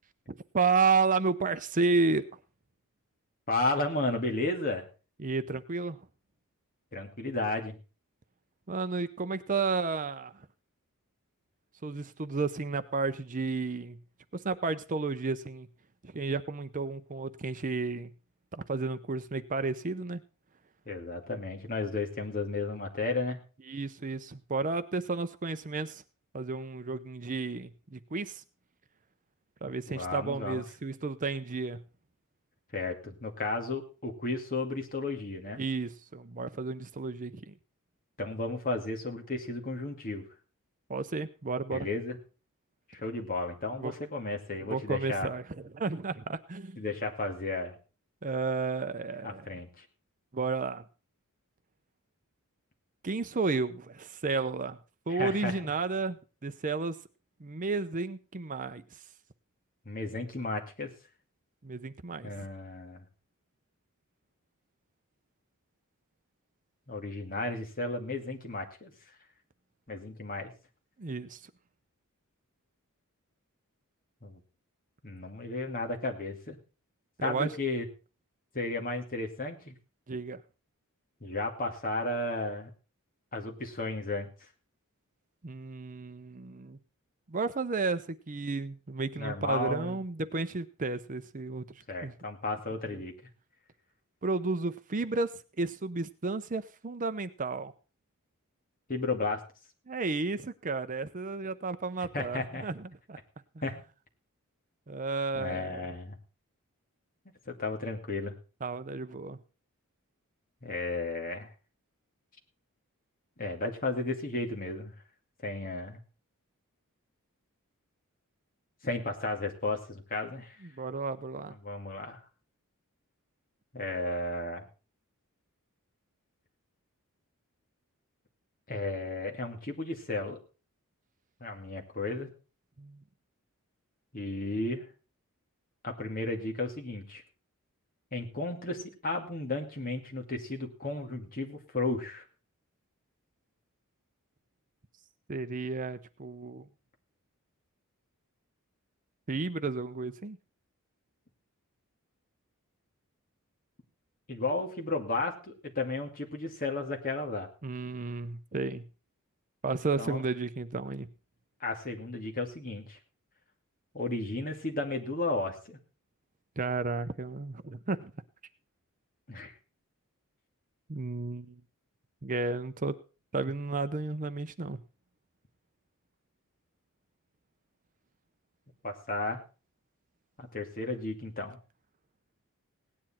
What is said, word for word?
Fala, meu parceiro. Fala, mano, beleza? E tranquilo? Tranquilidade. Mano, e como é que tá seus estudos assim na parte de, tipo assim, na parte de histologia assim? Acho que a gente já comentou um com o outro que a gente tá fazendo um curso meio que parecido, né? Exatamente. Nós dois temos as mesmas matérias, né? Isso, isso. Bora testar nossos conhecimentos, fazer um joguinho de, de quiz pra ver se a gente tá Vamos, bom mesmo, vamos. se o estudo tá em dia. Certo. No caso, o quiz sobre histologia, né? Isso, bora fazer um de histologia aqui. Então vamos fazer sobre o tecido conjuntivo, Pode ser, bora, bora. beleza? Show de bola. Então Vou, você começa aí. Eu vou vou te começar. deixar, te deixar fazer a, a Ah, frente. bora lá. Quem sou eu? Célula. Sou originada de células mesenquimais. Mesenquimáticas. Mesenquimais. ah, originárias de células mesenquimáticas. Mesenquimais. Isso. Não me veio nada à cabeça. Eu Sabe o acho. que seria mais interessante? Diga. Já passar a- as opções antes. Hum, bora fazer essa aqui, meio que no Normal, padrão. Depois a gente testa esse outro. certo. Então passa outra dica. Produzo fibras e substância fundamental. Fibroblastos. É isso, cara. Essa já tá pra matar. Ah, É, essa tava tranquila. tava tá de boa. É, é, dá de fazer desse jeito mesmo. Sem, a- sem passar as respostas, no caso, né? Bora lá, bora lá. Vamos lá. É, é, é um tipo de célula. É a minha coisa. E a primeira dica é o seguinte: encontra-se abundantemente no tecido conjuntivo frouxo. Seria, tipo, fibras, alguma coisa assim? Igual o fibroblasto, e também é um tipo de células daquela lá. Hum, sei. Passa a segunda Então, dica então aí. a segunda dica é o seguinte: origina-se da medula óssea. Caraca, mano. Hum, é, não tô, tá vindo nada na mente, não. Vou passar a terceira dica, então.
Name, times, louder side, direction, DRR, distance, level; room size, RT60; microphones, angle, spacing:
voice 1, 0.5-2.3 5.2-6.0 8.7-10.3 11.8-14.0 14.4-15.7 16.0-18.1 18.5-20.2 23.7-26.0 26.3-28.4 29.6-31.8 35.6-37.5 40.9-41.9 43.8-43.9 44.6-45.4 45.7-46.8 48.2-49.5 50.3-50.8 53.0-54.8 55.1-57.0 57.4-58.8 61.6-62.5 71.0-71.4 77.2-77.5 80.1-80.4 85.4-86.8 87.3-91.7 92.0-92.1 94.2-97.7 99.9-103.2 104.9-105.9 108.6-109.4 120.8-121.5 132.8-133.0 145.3-146.6 149.3-150.4 157.6-158.8 159.6-161.1 166.6-168.1 170.9-171.6 172.2-173.0 173.3-174.8, right 4 dB, 35° right, 11 dB, 0.7 m, -32 dB
voice 2, 3.5-4.9 6.9-7.8 20.9-23.4 29.9-30.6 32.7-35.6 38.2-40.3 41.7-42.2 42.9-45.3 46.8-47.7 49.2-49.8 55.1-55.5 59.9-60.9 62.2-63.1 66.9-68.9 69.9-70.5 74.2-74.4 75.0-76.6 77.2-77.9 78.5-79.7 81.2-82.7 83.3-84.3 89.2-90.0 91.9-93.1 98.9-99.4 102.1-102.7 103.6-103.8 105.3-106.2 107.5-108.3 110.6-111.5 113.4-114.9 115.4-116.0 118.8-120.6 121.6-122.2 123.7-124.6 128.7-130.4 131.4-132.3 134.1-134.9 135.8-137.2 138.1-142.2 154.3-157.5 160.0-160.2 161.6-163.0 163.9-165.8 169.3-169.5 178.8-179.4 180.4-181.6, left 2 dB, 40° left, 2 dB, 2.4 m, -33 dB
17.5 x 10.0 x 4.3 m, 0.34 s
head